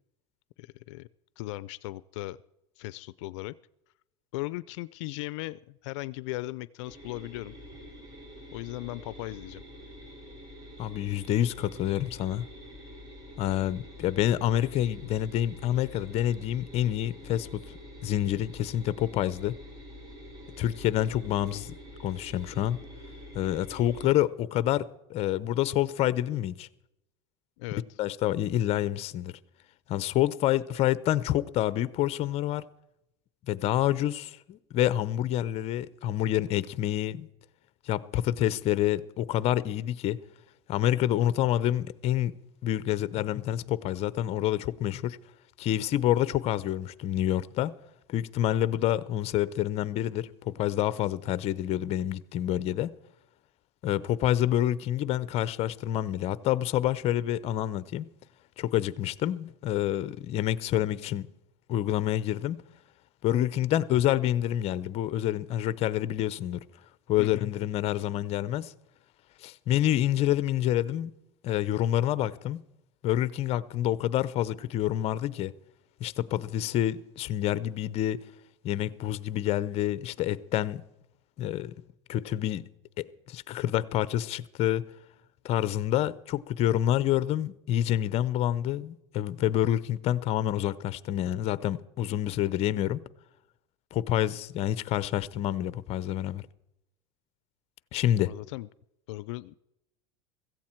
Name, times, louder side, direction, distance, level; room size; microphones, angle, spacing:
voice 1, 0.6-1.1 1.4-2.4 2.8-3.5 4.3-7.5 8.5-9.6 27.6-27.8 67.2-67.5 98.2-98.7 99.1-99.5, left 19 dB, 75° left, 0.4 m, -37 dB
sound 1, 6.9-24.1, left 1 dB, 25° right, 6.1 m, -46 dB
voice 2, 10.8-12.5 13.4-17.6 18.0-19.5 20.6-21.7 22.0-22.8 23.3-26.7 28.0-29.3 29.9-32.6 33.5-37.3 37.9-40.2 40.7-42.3 42.6-45.2 45.6-47.7 48.1-52.9 53.8-58.1 58.6-61.3 61.7-62.6 63.2-66.6 67.1-68.7 69.4-71.1 71.4-72.6 73.0-75.5 76.0-78.2 78.6-80.8 81.4-81.7 82.1-82.6 83.0-84.8 85.4-93.0 93.9-96.4 97.9-98.3, left 12 dB, 40° left, 0.7 m, -27 dB
16.0 x 15.0 x 4.5 m
supercardioid pair, 135°, 15 cm